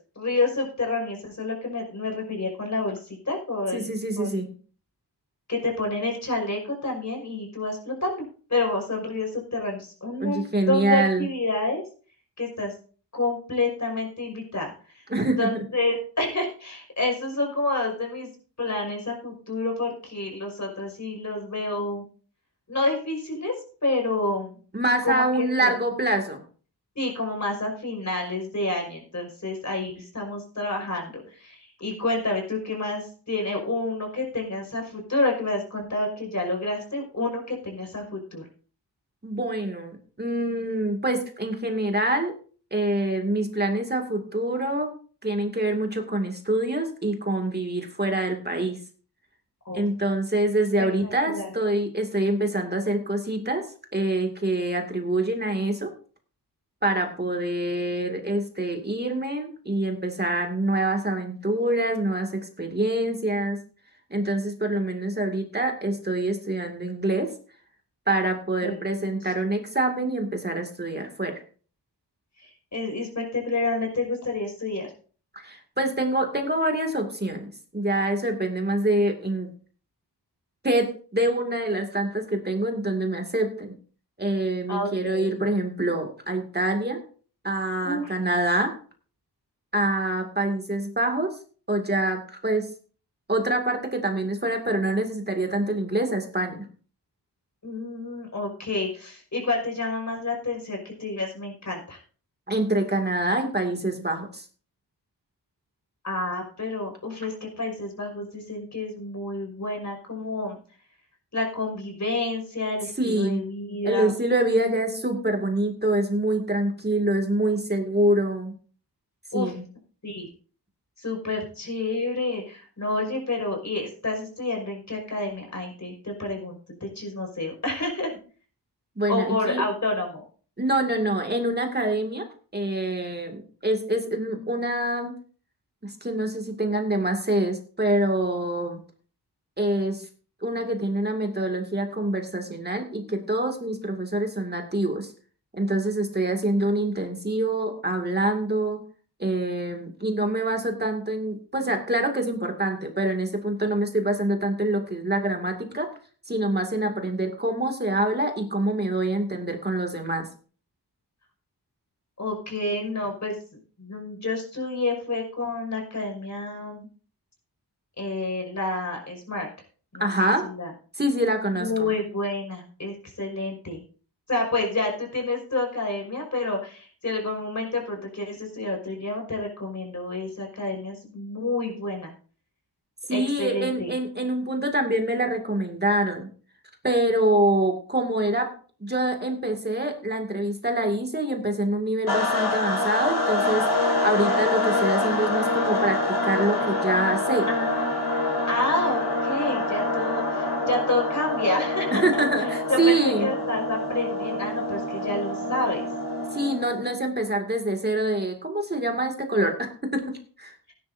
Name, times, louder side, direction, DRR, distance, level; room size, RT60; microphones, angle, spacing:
voice 1, 0.2-4.4 5.5-8.2 8.5-11.8 12.4-12.7 13.1-15.0 15.4-18.3 18.6-22.0 22.7-23.5 23.8-24.6 25.0-25.7 27.0-38.5 49.7-49.8 50.8-51.5 68.6-69.1 72.4-74.9 84.7-85.4 87.8-88.1 97.6-102.0 106.0-110.6 111.3-114.2 119.3-119.5 120.0-120.3 121.0-128.1 129.1-130.2 162.2-163.4 163.8-166.9 168.0-169.5 169.9-170.7 171.5-173.8 174.3-182.1 183.1-183.9 197.5-198.1 198.5-202.2 202.7-205.8, left 2 dB, 40° left, 2 dB, 5.5 m, -29 dB
voice 2, 3.7-4.5 10.2-11.3 15.1-15.6 24.7-26.4 39.2-42.3 42.7-44.9 45.2-48.8 49.7-53.6 53.9-55.9 56.8-63.6 64.1-67.3 68.1-71.4 75.4-77.5 77.7-79.5 80.6-83.7 84.2-87.0 87.4-88.7 89.7-91.3 91.7-92.7 93.3-96.6 102.5-104.4 113.0-113.4 113.8-118.5 119.3-119.6 129.0-129.6 130.6-132.2 132.5-135.1 135.8-138.8 139.6-140.0 140.4-145.1 145.5-148.8 149.2-155.9 156.3-160.3 170.0-170.4 171.0-171.9 183.1-186.3 186.8-188.5 188.8-197.5 201.9-203.3 206.3-210.0 210.4-210.5, right 1 dB, 25° right, 3 dB, 2.3 m, -25 dB
sound 1, 192.1-206.8, left 2 dB, 65° left, 4.7 m, -26 dB
17.5 x 10.5 x 2.7 m, 0.40 s
wide cardioid pair, 95°, 41 cm